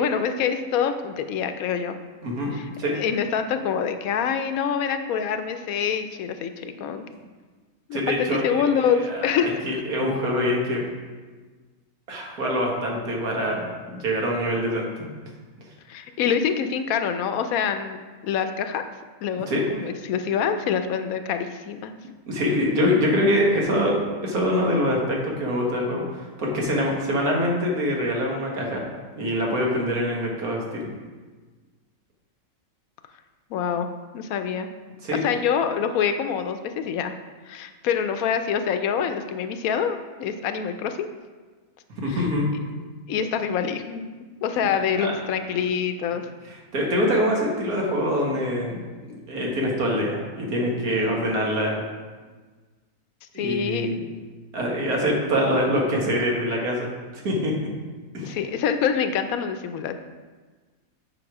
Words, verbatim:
Bueno, ves que es todo puntería, creo yo. Ujú, sí, Y no es tanto como de que, ay, no, ven a curarme Sage y no sé, y como que me sí, de faltan diez hecho, segundos. eh, es que es un juego y hay que jugarlo bastante para llegar a un nivel decente. Y lo dicen que es bien caro, ¿no? O sea, las cajas luego son como Sí, exclusivas y las venden carísimas. sí, yo, yo creo que eso, eso es uno de los aspectos que me gusta del juego, porque se- semanalmente te regalan una caja y la puedes vender en el mercado de Steam. Wow, no sabía. O sea, Sí, yo lo jugué como dos veces y ya. Pero no fue así. O sea, yo en los que me he viciado es Animal Crossing y, y Stardew Valley. O sea, de los Ah, tranquilitos. ¿te, te gusta como ese estilo de juego donde eh, tienes tu aldea y tienes que ordenarla Sí, y, ha- y hacer todos los quehaceres de la casa? Sí. sí. ¿Sabes cuáles me encantan los de simular?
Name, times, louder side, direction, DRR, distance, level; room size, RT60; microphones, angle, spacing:
voice 1, 0.0-1.9 2.5-7.0 7.9-9.8 15.9-18.8 19.2-21.9 33.5-33.9 34.1-34.7 35.2-37.1 37.5-41.1 42.1-42.2 43.1-44.1 44.4-46.2 53.4-53.9 58.2-59.9, left 7 dB, 75° left, 8 dB, 1.0 m, -26 dB
voice 2, 7.9-10.9 12.1-14.9 19.5-19.6 22.3-26.1 26.4-30.9 35.0-35.2 42.0-42.5 45.0-45.1 46.5-51.8 53.3-54.0 54.5-56.9 57.2-57.5 58.1-58.3, equal, 85° right, -1 dB, 2.0 m, -24 dB
7.9 x 5.3 x 4.8 m, 1.4 s
omnidirectional pair, 1.5 m